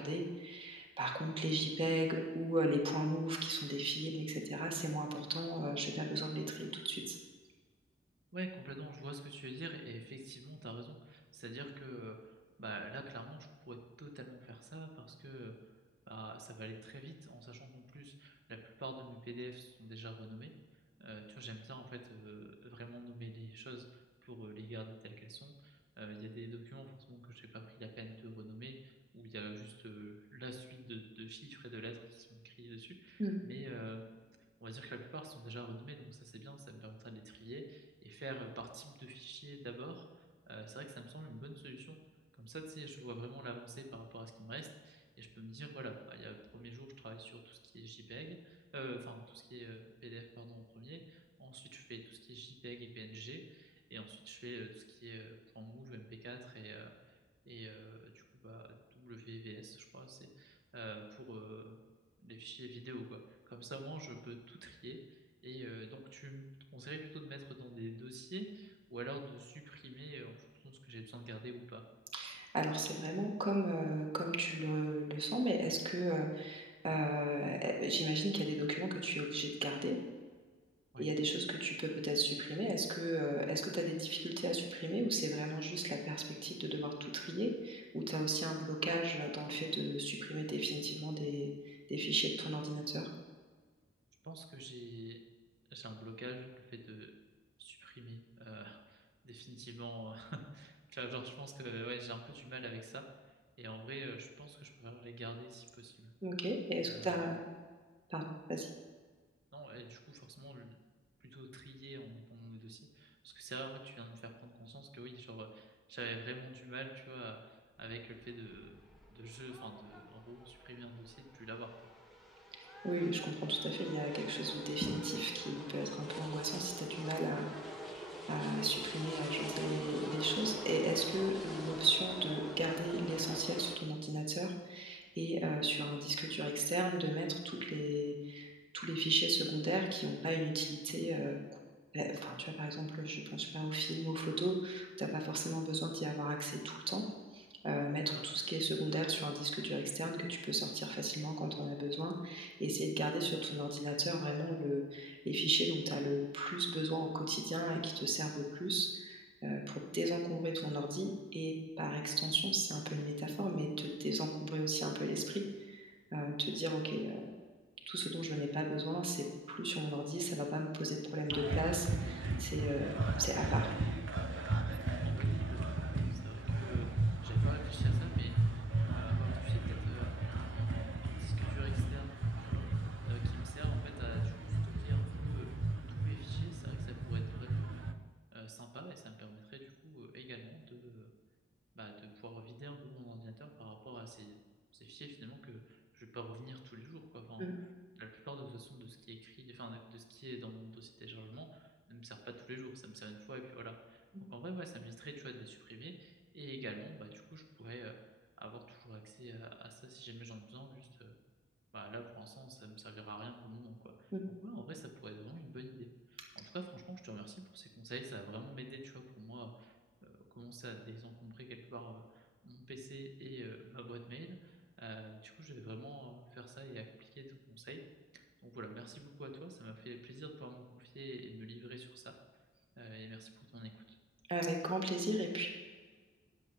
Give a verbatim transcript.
Par contre, les JPEG ou euh, les points move qui sont des films, et cetera, c'est moins important, euh, j'ai pas besoin de les trier tout de suite. Ouais, complètement, je vois ce que tu veux dire et effectivement, tu as raison. C'est-à-dire que euh, bah, là, clairement, je pourrais totalement faire ça parce que euh, bah, ça va aller très vite en sachant qu'en plus, la plupart de mes P D F sont déjà renommés. Euh, tu vois, j'aime bien en fait euh, vraiment nommer les choses pour euh, les garder telles qu'elles sont. Euh, Il y a des documents forcément que je n'ai pas pris la peine de renommer où il y a juste euh, la suite de, de chiffres et de lettres qui sont écrits dessus. Mm. Mais euh, on va dire que la plupart sont déjà renommés, donc ça c'est bien, ça me permettra de les trier et faire euh, par type de fichier d'abord. Euh, c'est vrai que ça me semble une bonne solution. Comme ça, tu sais, je vois vraiment l'avancée par rapport à ce qui me reste et je peux me dire, voilà, bah, il y a le premier jour, je travaille sur tout ce qui est JPEG, euh, enfin tout ce qui est euh, P D F pardon en premier. Ensuite, je fais tout ce qui est JPEG et P N G et ensuite je fais euh, tout ce qui est euh, point move, M P quatre et euh, et euh, du coup bah, W V S je crois c'est euh, pour euh, les fichiers vidéo quoi. Comme ça moi je peux tout trier et euh, donc tu me conseillerais plutôt de mettre dans des dossiers ou alors de supprimer euh, en fonction de ce que j'ai besoin de garder ou pas. Alors c'est vraiment comme, euh, comme tu le, le sens, mais est-ce que euh, euh, j'imagine qu'il y a des documents que tu es obligé de garder et il y a Oui. des choses que tu peux peut-être supprimer. Est-ce que euh, est-ce que tu as des difficultés à supprimer ou c'est vraiment juste la perspective de devoir tout trier ou tu as aussi un blocage dans le fait de supprimer définitivement des, des fichiers de ton ordinateur? Je pense que j'ai j'ai un blocage, le fait de supprimer euh, définitivement. Tu vois, genre, je pense que ouais, j'ai un peu du mal avec ça. Et en vrai, euh, je pense que je préfère les garder si possible. Ok, et est-ce que tu Euh, as... Pardon, vas-y. non, et du coup, forcément, le- plutôt trier en, en mes dossiers. Parce que c'est vrai, ouais, tu viens de me faire prendre conscience que oui, genre, euh, j'avais vraiment du mal, tu vois, avec le fait de, de jeu, enfin, de, en gros, supprimer un dossier et de plus l'avoir. Oui, oui, je comprends tout à fait. Il y a quelque chose de définitif qui peut être un peu angoissant si tu as du mal à, à supprimer, à ajouter les, les choses. Et est-ce que l'option de garder l'essentiel sur ton ordinateur et euh, sur un disque dur externe, de mettre toutes les, tous les fichiers secondaires qui n'ont pas une utilité, euh, enfin, tu vois, par exemple, je pense pas aux films, aux photos, tu n'as pas forcément besoin d'y avoir accès tout le temps. Euh, mettre tout ce qui est secondaire sur un disque dur externe que tu peux sortir facilement quand on a besoin et essayer de garder sur ton ordinateur vraiment le, les fichiers dont tu as le plus besoin au quotidien et qui te servent le plus euh, pour désencombrer ton ordi et par extension, c'est un peu une métaphore, mais te désencombrer aussi un peu l'esprit, euh, te dire ok, euh, tout ce dont je n'ai pas besoin, c'est plus sur mon ordi, ça va pas me poser de problème de place, c'est euh, c'est à part. Ouais, complètement. C'est vrai que j'avais pas réfléchi à ça, mais euh, comme tu sais, peut-être euh, un disque dur externe, tu vois, euh, qui me sert en fait à du coup stocker un peu euh, tous mes fichiers. C'est vrai que ça pourrait être vraiment euh, sympa et ça me permettrait du coup euh, également de, euh, bah, de pouvoir vider un peu mon ordinateur par rapport à ces, ces fichiers finalement que je vais pas revenir tous les jours, quoi. Enfin, Mm. la plupart de toute façon de ce qui est écrit, enfin de ce qui est dans mon dossier de téléchargement ne me sert pas tous les jours, ça me sert une fois et puis voilà. Donc en vrai, ouais, ça m'éviterait, tu vois, de les supprimer et également, bah, du coup, je pourrais euh, avoir toujours accès à, à ça si jamais j'en ai besoin. Juste, euh, bah, là pour l'instant, ça me servira à rien pour le moment, quoi. Donc Mm. ouais, en vrai, ça pourrait être vraiment une bonne idée. En tout cas, franchement, je te remercie pour ces conseils, ça va vraiment m'aider, tu vois, pour moi, euh, commencer à désencombrer quelque part euh, mon P C et euh, ma boîte mail. Euh, du coup, je vais vraiment euh, faire ça et appliquer tes conseils. Donc voilà, merci beaucoup à toi, ça m'a fait plaisir de pouvoir me confier et de me livrer sur ça. Euh, et merci pour ton écoute. Avec grand plaisir et puis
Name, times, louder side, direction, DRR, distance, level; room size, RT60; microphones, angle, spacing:
voice 1, 0.0-7.2 33.2-33.4 72.1-80.0 81.0-93.1 106.2-107.4 108.1-108.2 108.5-108.7 122.6-127.5 127.8-128.0 128.3-141.4 141.9-147.0 147.3-167.2 167.9-173.7 197.4-197.5 204.1-204.2 214.1-214.2 234.3-235.5, right 1 dB, 30° right, 1 dB, 1.5 m, -36 dB
voice 2, 8.3-15.7 16.1-20.5 21.0-34.1 34.6-42.0 42.4-57.2 57.4-61.8 62.2-71.8 80.9-81.0 94.2-95.2 95.7-97.1 97.6-106.1 106.9-107.4 109.5-110.8 111.2-118.8 119.1-121.7 148.1-148.2 175.0-175.8 176.1-178.5 178.8-180.1 180.5-187.8 188.3-191.1 191.7-194.4 194.7-204.0 204.3-207.9 208.4-211.2 211.7-214.1 214.4-227.8 228.1-232.1 232.8-234.0, right 2 dB, 60° right, 5 dB, 1.4 m, -48 dB
sound 1, 117.8-133.8, equal, ahead, 1.2 m, -46 dB
sound 2, 171.3-187.9, right 2 dB, 90° right, 0.8 m, -35 dB
11.0 x 7.7 x 5.4 m, 1.4 s
head